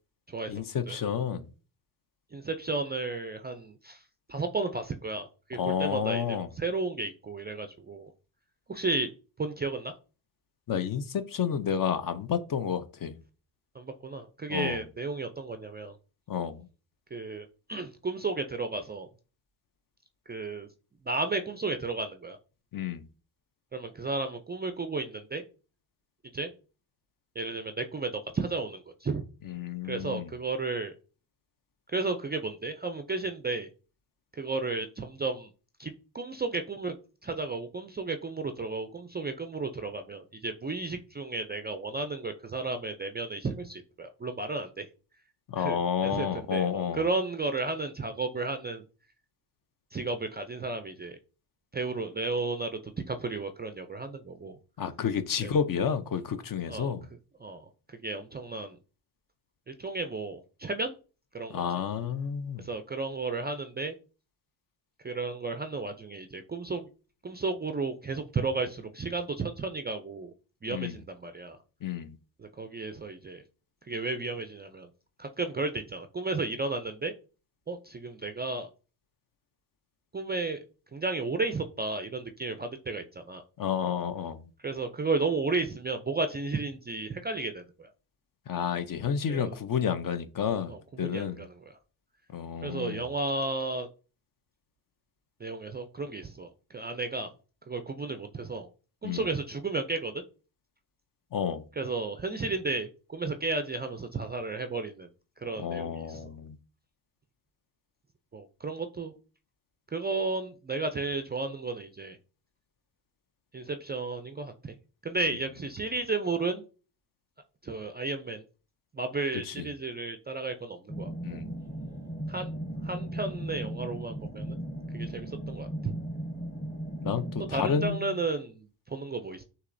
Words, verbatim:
좋아했었어. 인셉션. 인셉션을 한 다섯 번은 봤을 거야. 그게 볼 때마다 이제 막 어, 새로운 게 있고 이래가지고. 혹시 본 기억은 나? 나 인셉션은 내가 안 봤던 것 같아. 안 봤구나. 그게 어, 내용이 어떤 거냐면, 어, 그, 꿈속에 들어가서, 그, 남의 꿈속에 들어가는 거야. 음, 그러면 그 사람은 꿈을 꾸고 있는데, 이제, 예를 들면 내 꿈에 너가 찾아오는 거지. 그래서 음, 그거를, 그래서 그게 뭔데? 하면 끝인데, 그거를 점점 깊, 꿈속의 꿈을 찾아가고, 꿈속의 꿈으로 들어가고, 꿈속의 꿈으로 들어가면, 이제 무의식 중에 내가 원하는 걸 그 사람의 내면에 심을 수 있는 거야. 물론 말은 안 돼. 어, 그 어, 에스에프인데, 어, 어, 그런 거를 하는 작업을 하는 직업을 가진 사람이 이제 배우로 레오나르도 디카프리오가 그런 역을 하는 거고. 아, 그게 네. 직업이야? 거의 극 어, 중에서? 그, 어, 그게 엄청난 일종의 뭐 최면? 그런 거지. 아, 그래서 그런 거를 하는데 그런 걸 하는 와중에 이제 꿈속 꿈속으로 계속 들어갈수록 시간도 천천히 가고 음, 위험해진단 말이야. 음, 그래서 거기에서 이제 그게 왜 위험해지냐면 가끔 그럴 때 있잖아. 꿈에서 일어났는데 어, 지금 내가 꿈에 굉장히 오래 있었다 이런 느낌을 받을 때가 있잖아. 어, 어, 어. 그래서 그걸 너무 오래 있으면 뭐가 진실인지 헷갈리게 되는 거야. 아, 이제 현실이랑 그래서 구분이 안 가니까, 어, 구분이 안 그때는, 가는 거야. 그래서 어, 영화 내용에서 그런 게 있어. 그 아내가 그걸 구분을 못해서 음, 꿈속에서 죽으면 깨거든? 어, 그래서 현실인데 꿈에서 깨야지 하면서 자살을 해버리는 그런 내용이 있어. 어, 뭐 그런 것도 그건 내가 제일 좋아하는 거는 이제 인셉션인 것 같아. 근데 역시 시리즈물은 저 아이언맨 마블 그치. 시리즈를 따라갈 건 없는 것 같고 음. 한 한 편의 영화로만 보면은 그게 재밌었던 것 같아. 난 또 또 다른 다른, 장르는 보는 거 뭐 있어?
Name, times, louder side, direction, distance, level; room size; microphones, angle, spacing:
voice 1, 0.5-1.5 5.5-6.5 10.7-13.2 14.5-14.8 16.3-16.7 22.7-23.0 29.4-30.3 45.5-47.0 54.8-57.1 61.5-62.7 70.7-71.0 71.8-72.2 83.6-84.5 88.5-90.7 91.0-91.4 92.3-93.0 99.0-99.3 101.3-101.7 105.6-106.6 119.4-119.7 121.2-121.5 127.0-128.1, left 7 dB, 45° left, 0.5 m, -30 dB
voice 2, 2.3-4.0 4.3-8.1 8.7-9.1 9.4-9.9 13.7-16.0 17.1-19.1 20.3-20.7 21.1-22.4 23.7-25.4 26.3-26.5 27.4-29.2 29.8-30.9 31.9-33.7 34.3-35.5 35.8-36.9 37.2-44.9 45.6-48.8 49.9-51.2 51.7-52.8 53.1-54.6 55.4-55.5 56.7-56.9 57.4-58.8 59.7-60.9 61.3-61.6 62.6-64.0 65.0-66.9 67.2-70.3 70.6-71.6 72.4-73.4 73.9-74.9 75.2-77.1 77.7-78.7 80.1-80.6 80.9-83.4 84.6-87.9 89.3-89.6 90.7-91.6 92.6-93.9 95.4-97.3 97.7-98.7 99.0-100.2 101.8-105.1 105.4-106.3 108.3-109.1 109.9-112.2 113.5-114.8 115.0-116.6 117.6-118.4 118.9-121.4 122.3-122.5 122.8-124.6 124.9-125.9 127.5-129.4, right 3 dB, 25° right, 0.3 m, -33 dB
sound 1, 120.9-127.9, right 1 dB, 15° left, 1.1 m, -37 dB
6.4 x 2.9 x 2.6 m
cardioid pair, 95°, 48 cm